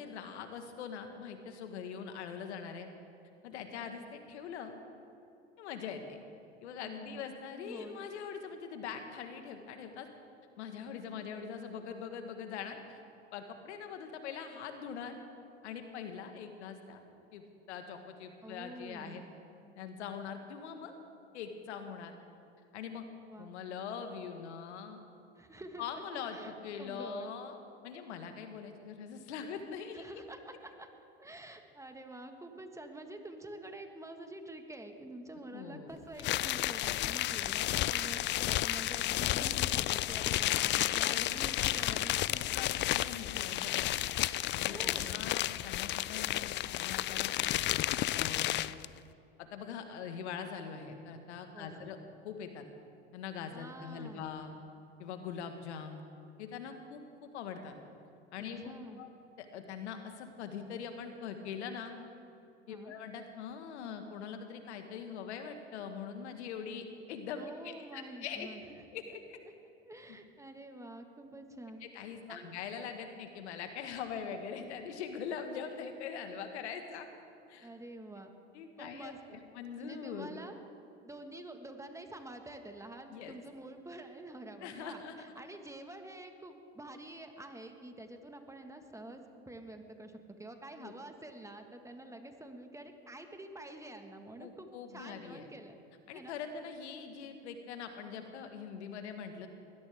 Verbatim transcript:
ते राग असतो ना, माहिती असतो घरी येऊन आळवलं जाणार आहे. मग त्याच्या आधीच ते ठेवलं, की मजा येते. की मग अगदी बसणार, "अरे, हो. माझ्या आवडीचं" म्हणजे ते बॅग खाली ठेवता ठेवताच माझ्या आवडीचं, माझ्या आवडीचं असं बघत, बघत, बघत जाणार. प कपडे न बदलता पहिला हात धुणार आणि पहिला एक घास त्या चिप्सचा, चोको चिप्सच्या जे ओह! आहेत त्यांचा होणार किंवा मग केकचा होणार आणि मग वाह! "मम्मा लव्ह यू ना, का मला असं हो. केलं?" म्हणजे मला काही बोलायची गरजच लागत नाही. अरे वाह! खूपच छान. म्हणजे तुमच्याकडे एक मस्त अशी ट्रिक आहे, की तुमच्या मनाला हो. कसं एक खुश होतं आणि जेवणापासूनच म्हणजे हो ना, त्यामुळे आता बघा अ, हिवाळा चालू आहे, तर आता गाजरं खूप येतात. त्यांना गाजरचा हलवा हां. किंवा गुलाबजाम हे त्यांना खूप खूप आवडतात आणि अच्छा. मग त्या त्यांना असं कधीतरी आपण क केलं ना, की हां. म्हणतात, "हां, कोणाला तरी काहीतरी हवंय वाटतं, म्हणून माझी एवढी एकदम रिक्वेस्ट ओह माय गॉड! करते." अरे वाह! खूपच छान. म्हणजे काही मग सांगायला लागत नाही, की मला काय हवंय वगैरे. त्या दिवशी गुलाबजाम नाहीतर हलवा करायचा. अरे वाह! की मग काही असू मस्त. दे, म्हणजे मंजूर. तुम्हाला दोन्ही गो दोघांनाही सांभाळता येतं. लहान येस. तुमचं मूल पण आणि नवरा पण. हां. आणि जेवण हे खूप भारी आहे, की त्याच्यातून आपण आहे ना सहज प्रेम व्यक्त करू शकतो किंवा काय हवं खूप. असेल ना, तर त्यांना लगेच समजेल, की अरे काहीतरी पाहिजे यांना म्हणून खूप, खूप खूप छान भारी टर्न आहे. केलं. आणि है ना? खरं तर ना, ही जी ट्रिक आहे ना, आपण जे बघा हिंदीमध्ये म्हटलं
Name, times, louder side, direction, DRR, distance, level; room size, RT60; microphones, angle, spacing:
voice 1, 0.0-2.9 3.4-4.8 5.6-6.2 6.6-10.1 10.6-13.0 13.3-15.2 15.6-17.0 17.3-19.2 19.8-20.9 21.3-22.1 22.7-23.1 23.4-25.0 25.8-27.6 27.8-30.0 35.5-35.9 41.0-41.2 42.5-44.0 44.5-47.3 48.1-48.5 49.4-52.0 52.2-52.6 53.1-54.5 55.0-56.0 56.4-57.7 58.3-58.7 59.0-59.1 59.4-61.9 62.7-68.5 68.9-69.4 71.9-77.1 77.5-77.7 78.5-79.1 79.5-80.4 83.1-83.3 84.6-85.1 90.8-90.9 94.4-95.5 96.1-99.5, left 7 dB, 75° left, 6 dB, 1.7 m, -42 dB
voice 2, 6.8-7.2 7.5-8.0 18.4-19.2 23.3-23.5 25.4-26.5 26.8-27.3 29.9-30.9 31.2-42.5 44.6-45.2 51.5-51.9 53.5-54.3 58.6-59.0 62.7-62.9 67.4-68.6 69.8-71.8 72.3-72.5 77.6-78.3 78.8-79.4 79.8-80.6 81.0-94.7 94.9-95.8 96.1-96.4, right 1 dB, 10° right, 5 dB, 1.7 m, -48 dB
sound 1, 36.2-48.9, left 15 dB, 35° left, 0.4 m, -32 dB
21.5 x 17.0 x 3.6 m, 2.7 s
hypercardioid pair, 85°, 34 cm